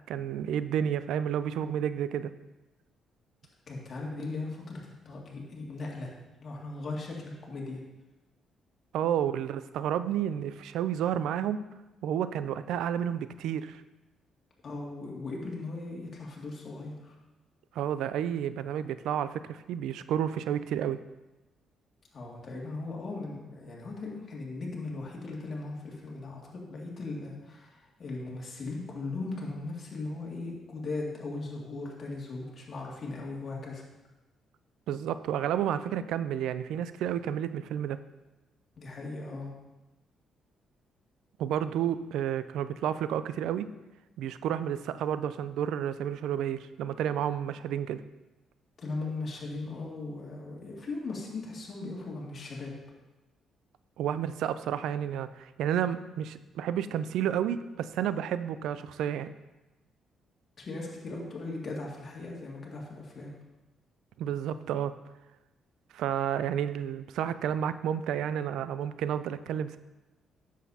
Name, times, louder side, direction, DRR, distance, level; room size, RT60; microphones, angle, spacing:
voice 1, 0.1-2.3 8.9-11.6 12.0-13.8 17.8-21.0 34.9-38.0 41.4-43.7 44.2-48.0 54.0-59.3 64.2-64.9 65.9-69.8, right 9 dB, 85° right, 13 dB, 0.4 m, -31 dB
voice 2, 3.7-6.1 6.4-7.8 14.6-17.1 22.1-33.8 38.8-39.5 48.8-52.7 60.6-63.3, left 3 dB, 45° left, -2 dB, 2.2 m, -38 dB
9.9 x 7.2 x 2.8 m, 1.1 s
cardioid pair, 90°, 0 cm